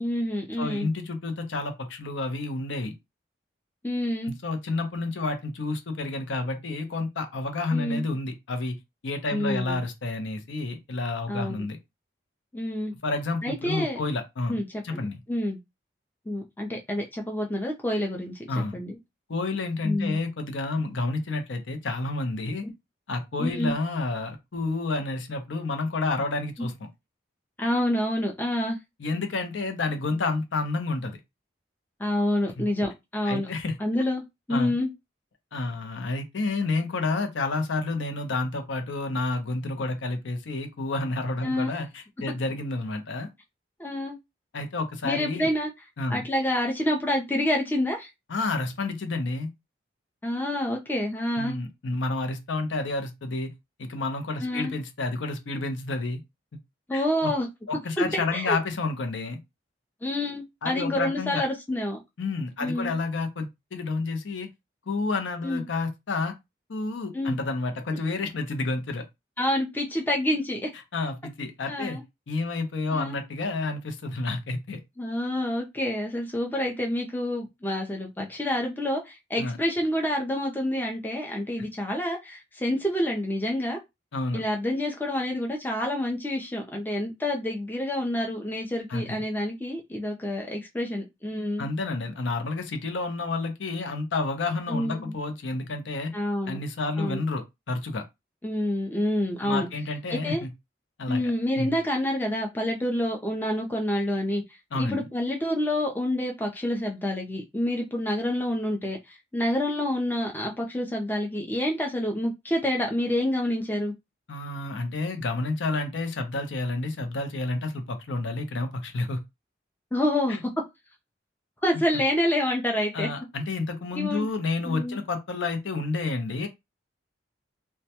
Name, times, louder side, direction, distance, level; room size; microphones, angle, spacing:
voice 1, 0.0-0.9 3.8-4.3 7.7-8.0 9.3-9.8 11.3-11.6 12.5-12.9 13.4-14.0 14.5-15.6 16.3-18.3 18.7-19.0 19.8-20.2 23.4-23.7 26.6-26.7 27.6-28.8 32.0-33.5 33.8-34.9 41.4-41.7 43.8-44.2 45.0-45.7 46.1-48.1 50.2-51.6 54.4-54.7 56.9-57.5 58.0-58.6 60.0-62.0 62.6-62.9 65.4-65.6 67.1-67.4 69.4-70.7 71.7-72.0 72.9-73.2 75.0-83.8 84.3-91.7 94.7-95.2 96.1-96.6 97.0-97.2 98.4-99.7 100.1-100.4 101.1-104.4 104.7-113.9 119.9-120.5 121.6-123.1 123.9-124.3 124.6-125.0, left 1 dB, 10° left, 0.4 m, -28 dB
voice 2, 0.6-2.9 4.2-8.8 9.0-11.8 13.0-14.6 14.8-15.2 18.5-18.8 19.3-22.6 23.1-26.9 29.0-31.2 32.6-32.7 33.3-33.8 34.5-34.7 35.5-43.3 44.5-45.5 46.0-46.2 48.3-49.5 51.4-53.5 53.8-56.2 56.9-57.3 57.7-59.4 60.6-61.4 62.2-64.5 64.9-66.3 66.7-69.0 70.9-72.0 72.3-74.8 79.4-79.6 84.1-84.4 88.9-89.2 91.6-96.1 96.5-98.0 99.4-100.5 101.0-101.2 101.6-101.7 104.7-105.1 114.3-119.2 120.3-120.4 122.9-126.5, left 3 dB, 80° left, 0.6 m, -30 dB
2.2 x 2.1 x 2.8 m
head